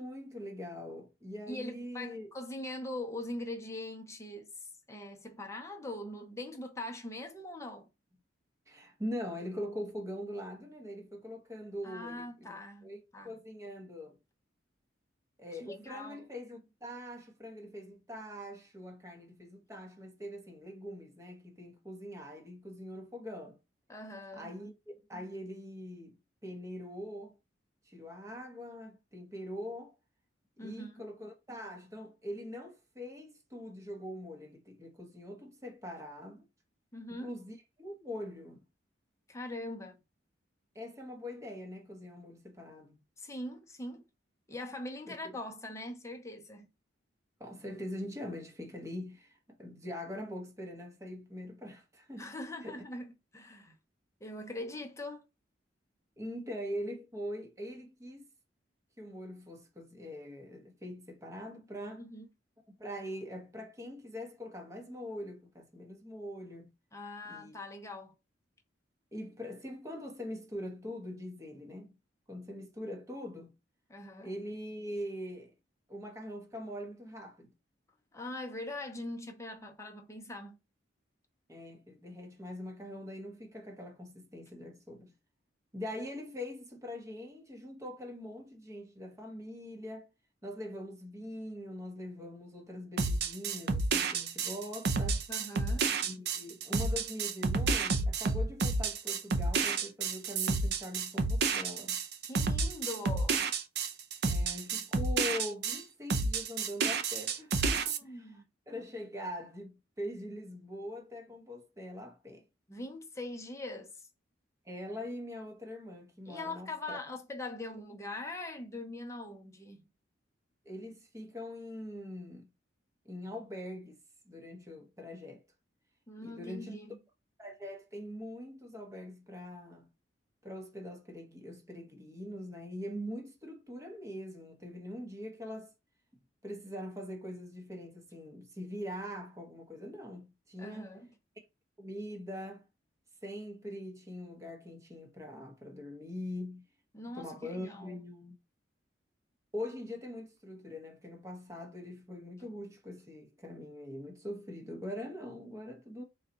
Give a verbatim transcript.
Muito legal. E E ele vai aí, cozinhando os ingredientes é, separado, no- dentro do tacho mesmo ou não? não, ele colocou o fogão do lado, né? Daí ele foi colocando, ele, Ah, tá, ele foi tá. cozinhando. Que É, o frango ele legal. fez no tacho, o frango ele fez no tacho, a carne ele fez no tacho, mas teve assim, legumes, né? Que tem que cozinhar. Ele cozinhou no fogão. Aham. Aí, aí ele peneirou, tirou a água, temperou e Uhum. colocou no tacho. Então, ele não fez tudo e jogou o molho. Ele, te- ele cozinhou tudo separado, Uhum. inclusive o molho. Caramba. Essa é uma boa ideia, né? Cozinhar o molho separado. Sim, sim. E a família inteira Porque gosta, né? Certeza. com certeza a gente ama. A gente fica ali de água na boca esperando sair o primeiro prato. Eu acredito. Então, ele foi, ele quis que o molho fosse cozi- eh, feito separado para Uhum. para para quem quisesse colocar mais molho, colocasse menos molho. Ah, E, tá legal. e pra, se, quando você mistura tudo, diz ele, né? Quando você mistura tudo, Aham. ele o macarrão fica mole muito rápido. Ah, é verdade, não tinha parado pra parado pra pensar. É, ele derrete mais o macarrão, daí não fica com aquela consistência de yakisoba. Daí ele fez isso pra gente, juntou aquele monte de gente da família. Nós levamos vinho, nós levamos outras bebidinhas, assim, que a gente gosta. Aham. E uma das minhas irmãs acabou de voltar de Portugal para fazer o caminho de Santiago de Compostela. Que lindo! É, ficou vinte e seis dias andando a pé para chegar de, fez de Lisboa até Compostela a pé. Vinte e seis dias? Ela e minha outra irmã, que E mora ela na Austrália. ficava hospedada em algum lugar? Dormia na onde? Eles ficam em em albergues durante o trajeto. E Hum, durante todo entendi. o trajeto tem muitos albergues para para hospedar os peregri- os peregrinos, né? E é muita estrutura mesmo. Não teve nenhum dia que elas precisaram fazer coisas diferentes, assim, se virar com alguma coisa. Não. Tinha Aham. comida, sempre tinha um lugar quentinho para para dormir, Nossa, tomar que legal. banho. Hoje em dia tem muita estrutura, né? Porque no passado ele foi muito rústico esse caminho aí, muito sofrido. Agora não, agora é tudo.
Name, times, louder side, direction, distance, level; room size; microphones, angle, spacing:
voice 1, 0.0-2.3 8.7-14.2 15.4-23.6 24.3-27.4 27.8-29.9 30.6-36.5 37.1-38.6 40.7-43.0 45.2-45.4 47.4-52.3 52.6-52.8 56.2-58.3 59.0-62.0 62.7-66.7 67.3-67.6 69.1-71.9 72.3-73.5 74.2-75.5 75.9-77.5 81.5-85.1 85.7-90.1 90.4-95.2 96.0-102.0 104.2-112.4 114.6-117.0 120.6-122.5 123.0-124.0 124.3-125.4 126.2-126.8 127.4-129.9 130.4-135.7 136.4-140.9 141.8-142.7 143.2-146.7 147.1-148.4 149.5-156.0, left 1 dB, 15° right, 0.8 m, -43 dB
voice 2, 1.5-7.9 11.8-12.9 13.1-13.3 15.6-16.2 23.9-24.5 30.6-31.0 36.9-37.3 39.3-40.0 43.2-44.0 44.5-46.7 52.2-53.8 54.2-55.3 62.0-62.3 66.9-68.1 73.9-74.3 78.1-80.6 95.3-95.9 102.2-103.5 107.6-108.5 112.7-114.1 116.2-119.9 126.1-127.0 140.6-141.1 146.9-148.0, left 2 dB, 15° left, 0.6 m, -42 dB
sound 1, 93.0-105.8 106.1-108.0, right 4 dB, 60° right, 0.5 m, -30 dB
3.9 x 2.3 x 3.8 m
head